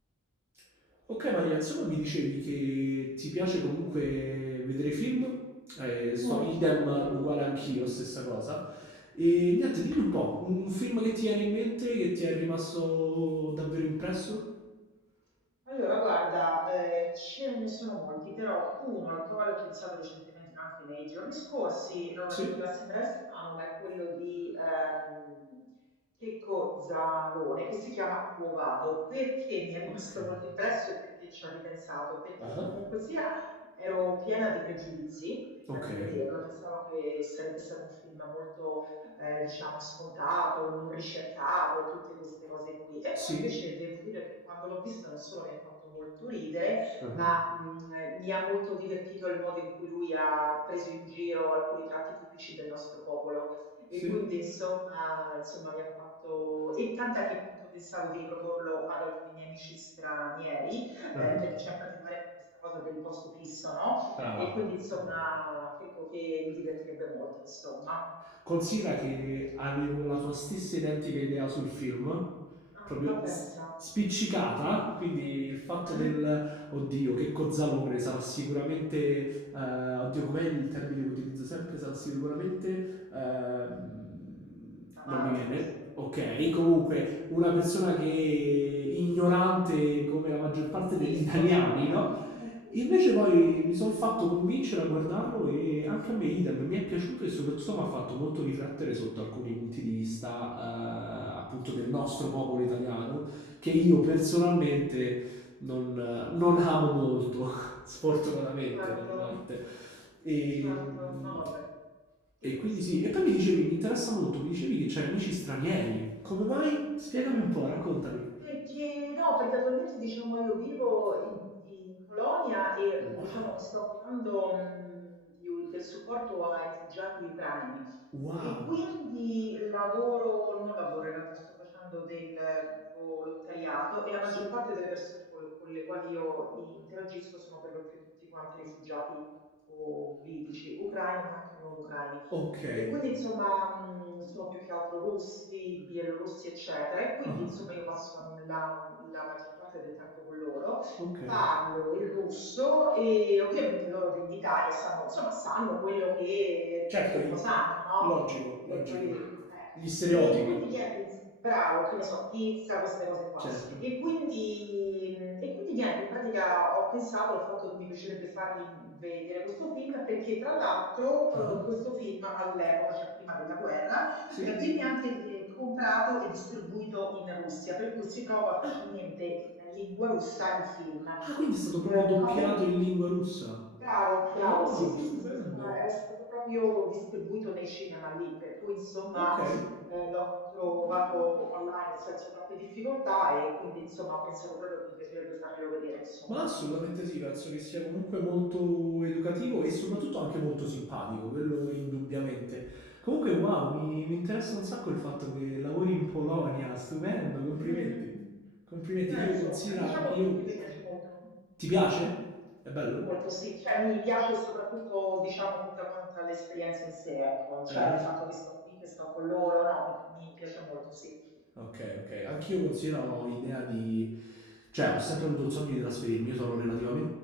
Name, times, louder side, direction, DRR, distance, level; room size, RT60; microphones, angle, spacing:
voice 1, 1.1-5.4 5.8-14.5 22.3-22.5 29.9-30.2 32.4-32.8 35.7-36.1 43.2-43.4 47.0-47.2 53.9-54.2 61.1-61.4 64.2-64.5 68.5-72.2 72.9-73.2 73.8-85.7 86.0-111.4 112.4-118.3 123.0-123.5 128.1-128.8 142.3-142.9 147.3-147.5 151.0-151.4 156.9-157.4 158.0-159.3 159.7-160.6 163.4-163.8 171.3-171.6 174.4-174.5 178.6-178.7 181.2-183.6 184.4-185.7 189.1-189.6 196.3-208.1 208.7-210.7 211.6-212.2 212.6-213.1 217.7-218.0 221.6-227.1, equal, 10° right, -6 dB, 0.3 m, -31 dB
voice 2, 6.1-6.5 7.0-7.3 15.7-25.6 26.2-32.3 32.6-33.5 33.8-35.4 35.7-45.5 45.8-52.1 52.3-53.5 53.9-57.4 57.7-62.2 62.6-68.1 72.7-73.7 75.7-76.1 85.0-85.5 91.0-91.3 91.6-92.0 92.4-92.8 108.7-109.3 110.6-111.6 117.2-117.4 118.4-127.8 128.4-132.7 132.9-137.8 138.3-139.2 139.7-142.2 142.7-151.0 151.3-156.9 157.4-158.1 158.6-159.2 159.5-159.7 160.1-161.1 161.4-181.2 181.8-182.5 183.8-189.4 189.9-196.4 207.6-208.2 209.1-211.3 213.0-221.1, equal, 55° right, -6 dB, 1.0 m, -34 dB
3.4 x 2.1 x 2.4 m, 1.2 s
head